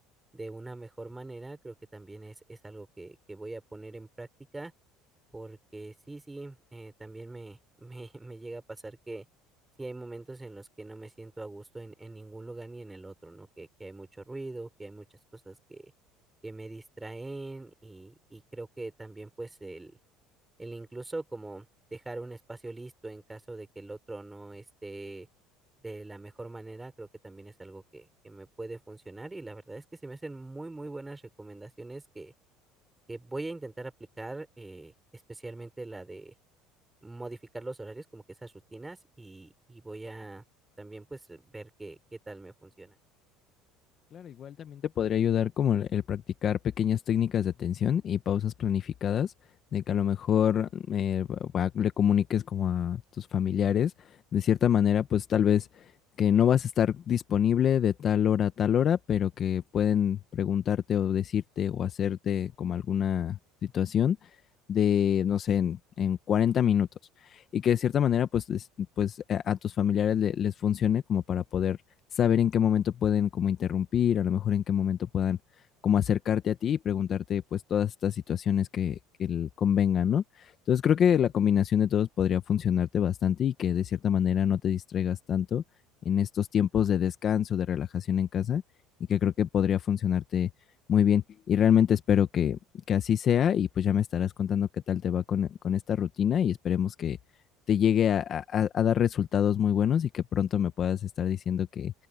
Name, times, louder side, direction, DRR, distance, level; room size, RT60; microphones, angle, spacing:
voice 1, 0.3-4.3 4.5-4.7 5.3-9.3 9.8-15.1 15.3-15.9 16.4-20.0 20.6-25.3 25.8-32.3 33.1-36.3 37.0-40.4 40.8-43.0, right 2 dB, 10° right, 5.3 m, -42 dB
voice 2, 44.1-49.3 49.7-55.9 56.2-64.3 64.7-66.9 67.2-68.7 69.0-71.8 72.1-75.4 75.8-85.6 86.0-88.6 89.1-90.5 90.9-92.6 92.9-97.2 97.7-101.9, left 9 dB, 35° left, 0.9 m, -26 dB
open air
cardioid pair, 140°, 0 cm